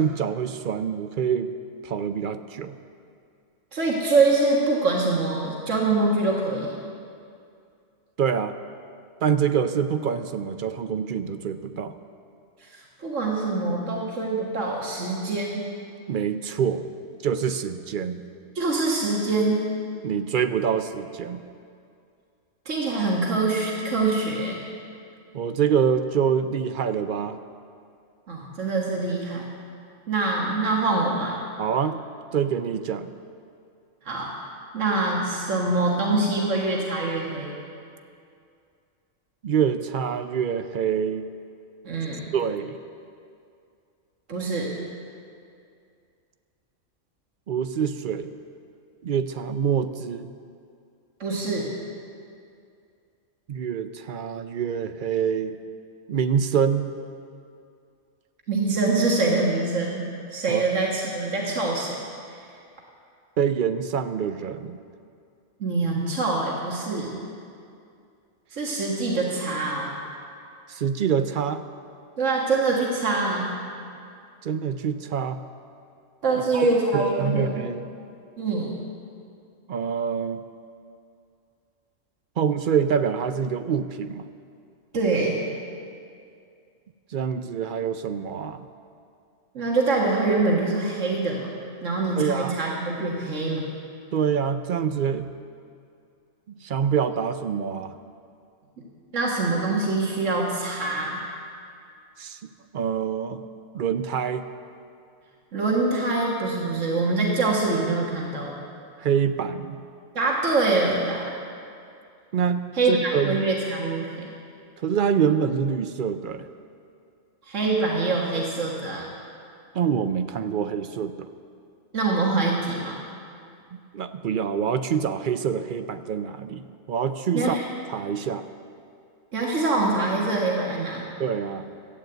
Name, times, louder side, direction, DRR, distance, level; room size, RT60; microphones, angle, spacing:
voice 1, 0.0-1.5 1.8-2.8 8.2-8.5 9.2-11.9 16.1-16.8 17.2-18.3 20.0-21.4 25.3-27.4 31.6-32.0 32.3-33.1 39.4-41.3 42.3-42.8 47.5-48.3 49.0-50.3 53.5-55.6 56.1-56.9 60.5-60.6 63.4-64.8 70.7-71.6 74.4-75.4 76.5-76.7 76.9-77.8 79.7-80.4 82.4-84.2 87.1-88.7 92.1-92.6 94.1-95.3 96.6-97.9 102.2-102.4 102.7-103.4 103.7-104.4 109.0-109.8 112.3-113.5 114.8-116.5 119.7-121.3 123.7-127.6 127.9-128.5 131.2-131.7, right 7 dB, 55° right, 10 dB, 0.6 m, -25 dB
voice 2, 3.7-6.8 12.6-15.7 18.6-19.7 22.7-24.6 28.3-29.5 30.1-31.4 34.1-34.3 34.7-37.5 41.9-42.3 44.3-44.7 51.2-51.7 58.5-60.0 60.3-62.0 62.3-62.4 65.6-67.2 68.5-69.9 72.2-73.5 76.2-77.7 78.4-78.8 84.9-85.4 89.5-91.5 91.8-93.7 99.1-101.2 105.5-108.5 110.2-111.2 112.8-114.2 117.5-119.1 121.9-122.9 127.3-127.7 129.3-131.1, right 3 dB, 80° right, -2 dB, 1.9 m, -24 dB
13.0 x 9.2 x 7.9 m, 2.4 s
omnidirectional pair, 1.3 m